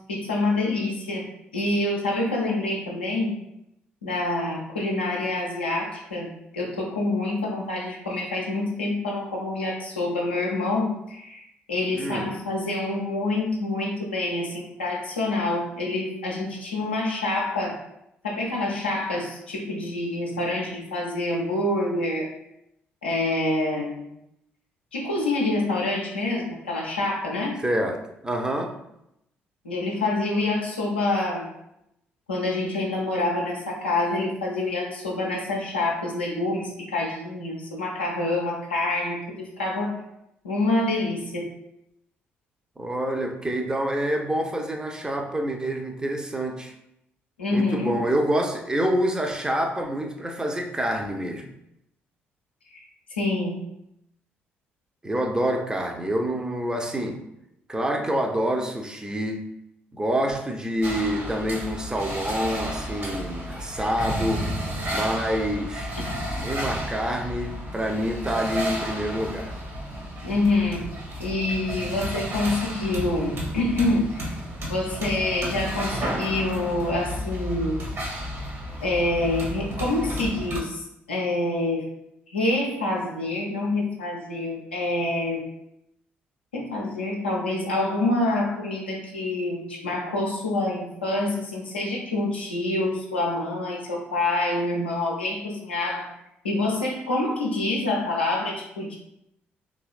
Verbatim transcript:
Pizza é uma delícia. E eu, sabe o que eu lembrei também? Da culinária asiática. Eu tô com muita vontade de comer. Faz muito tempo que eu não como yakisoba. Meu irmão, ele sabe Hum, fazer um muito, muito bem, assim, tradicional. Ele, a gente tinha uma chapa, sabe aquelas chapas tipo de restaurante de fazer hambúrguer, é, de cozinha de restaurante mesmo, aquela chapa, né? certo. Aham. E ele fazia o yakisoba, quando a gente ainda morava nessa casa, ele fazia o yakisoba nessa chapa, os legumes picadinhos, o macarrão, a carne, tudo ficava uma delícia. Olha, porque aí dá, é bom fazer na chapa mesmo, interessante. Muito bom. Uhum. Eu gosto, eu uso a chapa muito para fazer carne mesmo. Sim. Eu adoro carne. Eu não, assim, claro que eu adoro sushi, gosto de também de um salmão assim assado, mas uma carne para mim tá ali em primeiro lugar. Uhum. E você conseguiu, você já conseguiu, assim, é, como se diz? É, refazer, não refazer, é, refazer talvez alguma comida que te marcou sua infância, assim, seja que um tio, sua mãe, seu pai, um irmão, alguém cozinhava, e você, como que diz a palavra, tipo,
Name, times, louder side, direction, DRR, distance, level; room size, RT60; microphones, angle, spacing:
voice 1, 0.0-3.4 4.0-11.4 11.7-17.8 18.2-22.3 23.0-24.1 24.9-27.6 29.6-31.5 32.3-40.0 40.4-41.5 47.4-48.0 52.7-53.6 70.2-70.9 71.2-74.3 74.7-77.9 78.8-80.8 81.1-81.9 82.3-85.5 86.5-96.1 96.4-98.9, left 2 dB, 80° left, -2 dB, 0.4 m, -27 dB
voice 2, 11.9-12.3 27.6-28.7 42.8-46.7 47.5-51.5 55.0-57.2 57.7-59.5 59.9-64.5 64.9-65.9 66.4-69.5, equal, 15° right, 3 dB, 0.4 m, -27 dB
sound 1, 60.8-80.6, equal, 45° right, 0.8 m, -32 dB
2.9 x 2.2 x 2.4 m, 0.81 s
figure-of-eight pair, 45°, 6 cm